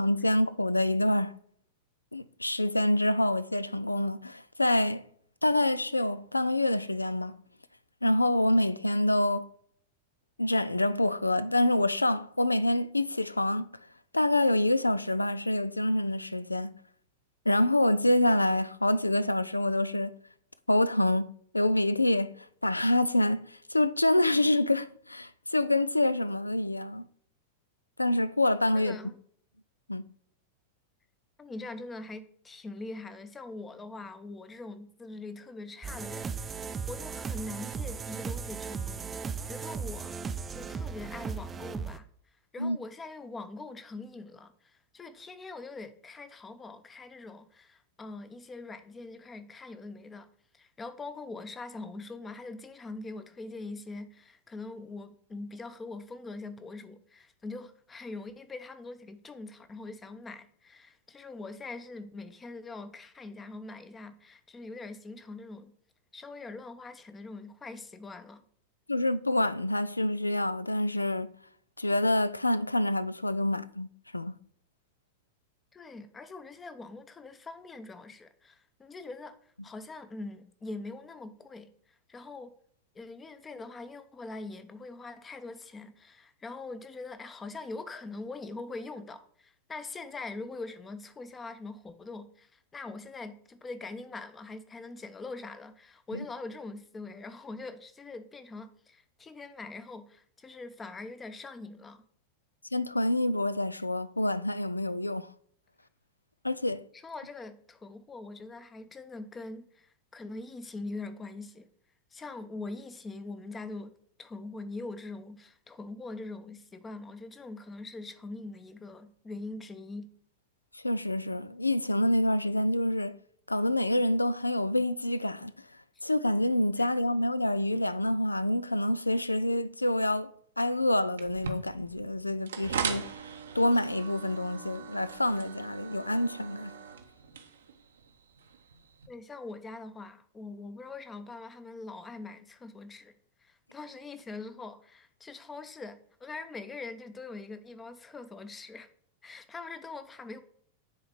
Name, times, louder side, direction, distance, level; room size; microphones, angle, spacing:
voice 1, 0.0-1.3 2.1-5.0 5.4-7.4 8.0-9.5 10.4-13.7 14.1-16.8 17.5-20.2 20.7-22.3 22.6-27.0 28.0-29.0 29.9-30.1 42.6-42.8 68.9-71.3 71.8-74.4 96.1-96.2 102.7-105.3 106.4-106.8 120.7-123.2 123.5-125.5 126.0-130.3 130.6-133.1 133.5-136.7, left 1 dB, 85° left, 0.3 m, -27 dB
voice 2, 28.7-29.1 31.4-42.1 42.5-50.3 50.5-65.7 66.1-68.5 75.7-79.4 79.6-82.5 82.9-102.0 106.9-111.7 112.1-113.9 114.2-120.1 125.9-126.0 126.8-126.9 139.1-143.1 143.4-148.9 149.2-150.4, left 3 dB, 15° left, 0.7 m, -43 dB
sound 1, 35.8-42.0, right 6 dB, 20° right, 0.4 m, -36 dB
sound 2, 131.2-139.1, right 6 dB, 65° right, 0.7 m, -40 dB
9.8 x 4.0 x 3.2 m
figure-of-eight pair, 90°, 0 cm